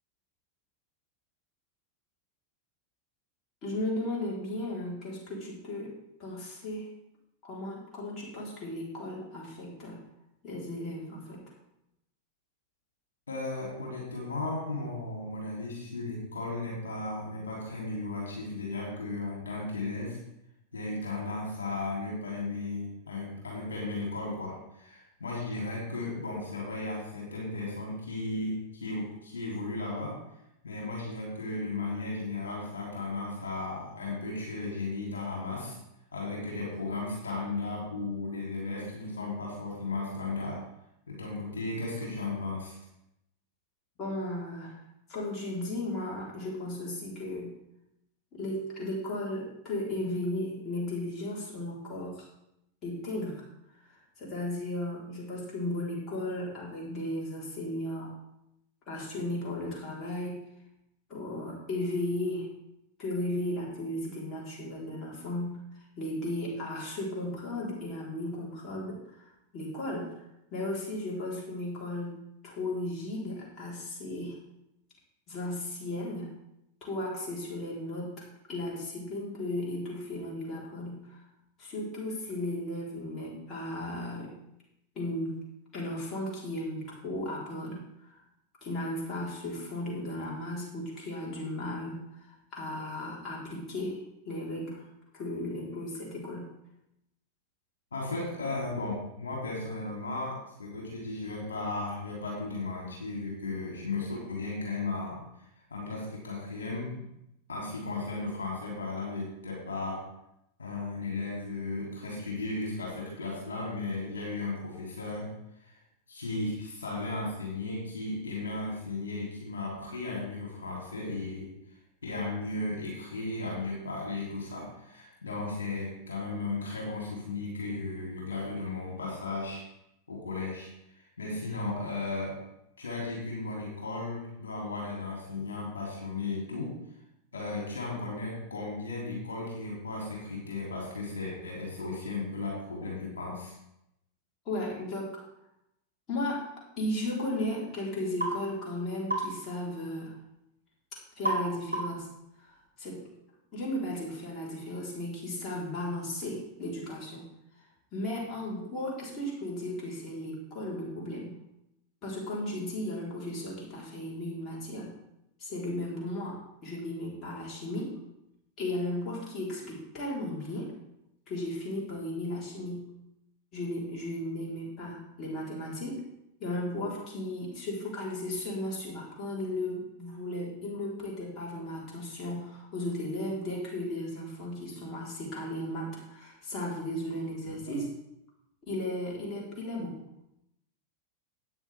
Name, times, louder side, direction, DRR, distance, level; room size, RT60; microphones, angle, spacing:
voice 1, 3.6-6.9 7.4-10.0 10.4-11.4 44.0-44.8 45.1-47.5 48.3-52.3 52.8-53.4 53.8-58.1 58.9-60.4 61.1-62.5 63.0-65.6 66.0-70.1 70.5-74.4 75.3-76.3 76.8-78.2 78.5-81.2 81.6-84.3 85.0-85.4 85.7-88.2 88.6-94.9 95.1-96.5 144.5-145.2 146.1-146.5 146.8-150.1 151.2-152.1 152.4-152.5 152.8-153.0 153.5-157.3 157.9-161.3 162.0-164.9 165.4-168.0 168.6-170.7 171.3-172.9 173.5-176.0 176.4-187.8 188.6-190.0, left 1 dB, 30° left, -4 dB, 4.0 m, -35 dB
voice 2, 13.3-20.2 20.7-30.2 30.6-35.8 36.1-40.6 41.1-42.8 97.9-106.9 107.5-110.1 110.6-115.3 115.6-115.8 116.1-121.5 122.0-129.6 130.1-132.4 132.8-136.8 137.3-143.5 187.7-187.8, left 3 dB, 70° left, -2 dB, 3.2 m, -35 dB
sound 1, 148.2-148.4 149.1-149.3 151.2-151.5 151.7-152.1, right 1 dB, 80° right, 2.6 m, -29 dB
13.0 x 9.0 x 3.5 m, 0.82 s
figure-of-eight pair, 90°, 0 cm